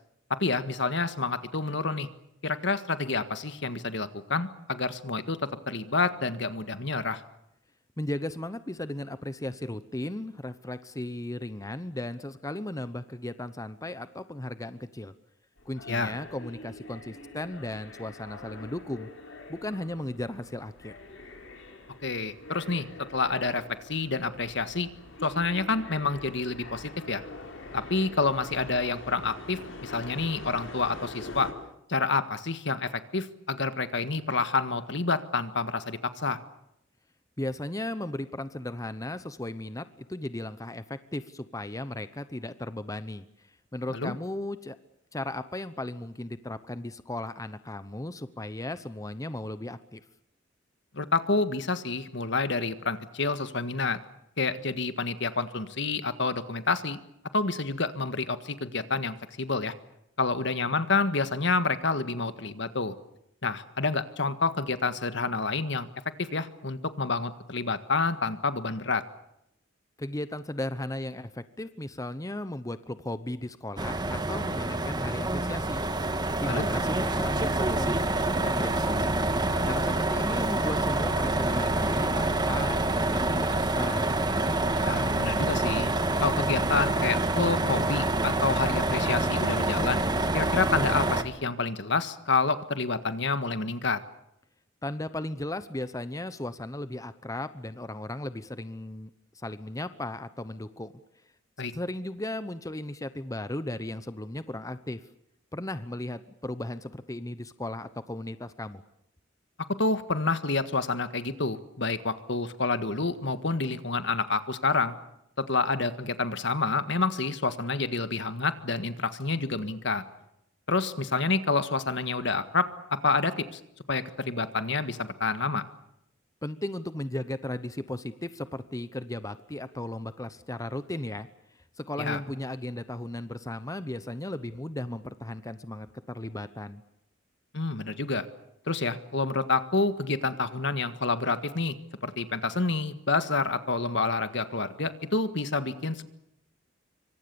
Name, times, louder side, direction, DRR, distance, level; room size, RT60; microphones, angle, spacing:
voice 1, 0.3-2.1 2.4-5.4 5.7-7.2 15.9-16.1 22.0-22.9 23.1-24.9 25.2-27.2 27.7-31.5 31.9-36.4 43.9-44.1 50.9-54.0 54.4-57.0 57.3-59.7 60.2-62.9 63.4-65.9 66.2-69.0 76.5-76.7 84.8-85.9 86.2-90.0 90.3-94.0 101.6-101.7 109.8-115.0 115.4-120.0 120.7-123.6 123.9-125.6 132.0-132.2 137.5-138.2 138.7-141.8 142.0-146.1, left 3 dB, 65° left, 12 dB, 1.7 m, -28 dB
voice 2, 8.0-15.1 15.6-19.1 19.5-20.9 37.4-44.8 45.1-50.0 70.0-75.8 76.4-79.1 79.6-84.1 94.8-100.9 101.7-105.0 105.5-108.8 126.4-136.8, left 1 dB, 20° left, 13 dB, 0.9 m, -36 dB
sound 1, 15.6-31.5, left 2 dB, 80° left, 5.2 m, -44 dB
sound 2, 73.8-91.2, right 2 dB, 20° right, 1.8 m, -27 dB
27.0 x 24.5 x 7.0 m, 0.80 s
head